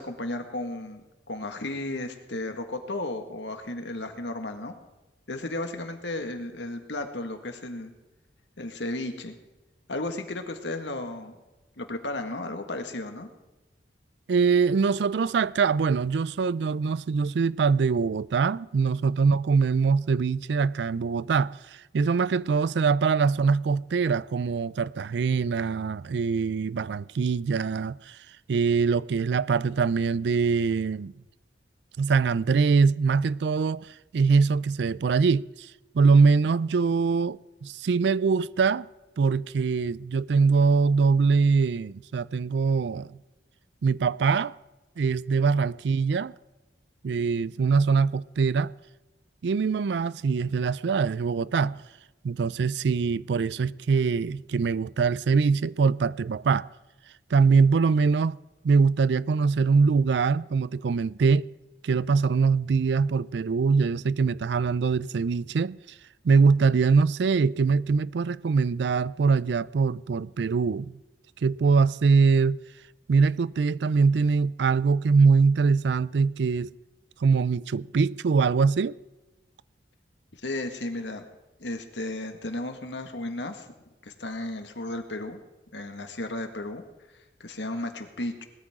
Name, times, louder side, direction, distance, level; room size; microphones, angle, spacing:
voice 1, 0.0-4.7 5.3-7.9 8.6-9.4 9.9-11.4 11.8-13.3 80.3-81.3 81.6-83.7 84.0-85.4 85.7-86.8 87.1-88.4, left 2 dB, 80° left, 1.7 m, -34 dB
voice 2, 14.3-21.6 21.9-28.2 28.5-31.1 32.0-35.7 35.9-38.9 39.2-43.1 43.8-44.5 45.0-46.3 47.0-48.7 49.4-51.8 52.2-56.7 57.3-58.4 58.6-61.5 61.8-65.8 66.2-70.9 71.4-72.6 73.1-76.7 77.2-79.0, right 5 dB, 70° right, 0.4 m, -23 dB
20.0 x 13.5 x 3.7 m
head